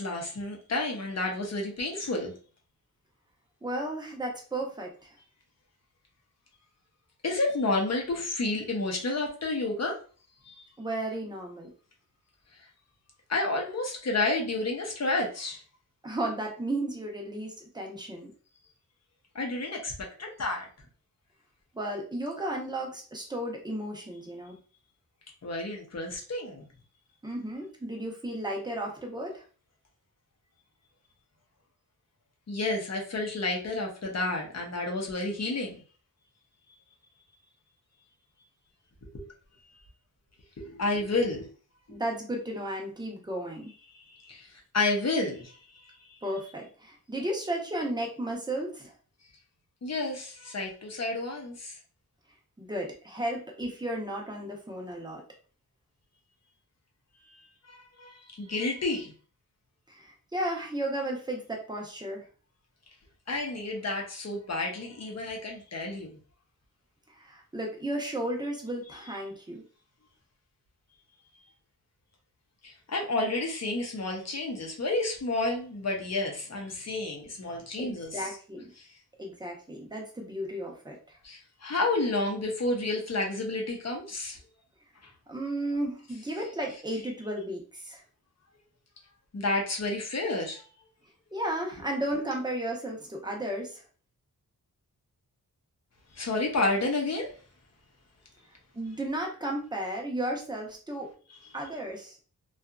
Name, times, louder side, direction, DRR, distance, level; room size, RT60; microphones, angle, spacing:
voice 1, 0.0-2.3 7.2-10.0 10.5-10.6 13.3-15.6 19.3-20.7 25.4-26.7 32.5-35.8 39.0-39.3 40.6-41.5 41.9-42.0 43.9-45.9 49.8-51.7 57.2-59.1 63.3-66.1 72.6-78.3 78.8-78.9 81.2-84.4 89.3-90.6 96.1-97.3, left 2 dB, 45° left, 1 dB, 0.8 m, -30 dB
voice 2, 3.6-5.2 10.8-11.7 16.0-18.3 21.7-24.6 27.2-29.4 41.9-43.7 46.2-48.9 52.6-55.2 59.9-62.2 67.1-69.6 77.8-78.7 79.2-81.2 85.3-88.0 91.3-93.8 98.7-101.1 101.5-102.2, right 1 dB, 10° right, 0 dB, 0.7 m, -34 dB
2.7 x 2.4 x 2.3 m, 0.38 s
wide cardioid pair, 110°, 35 cm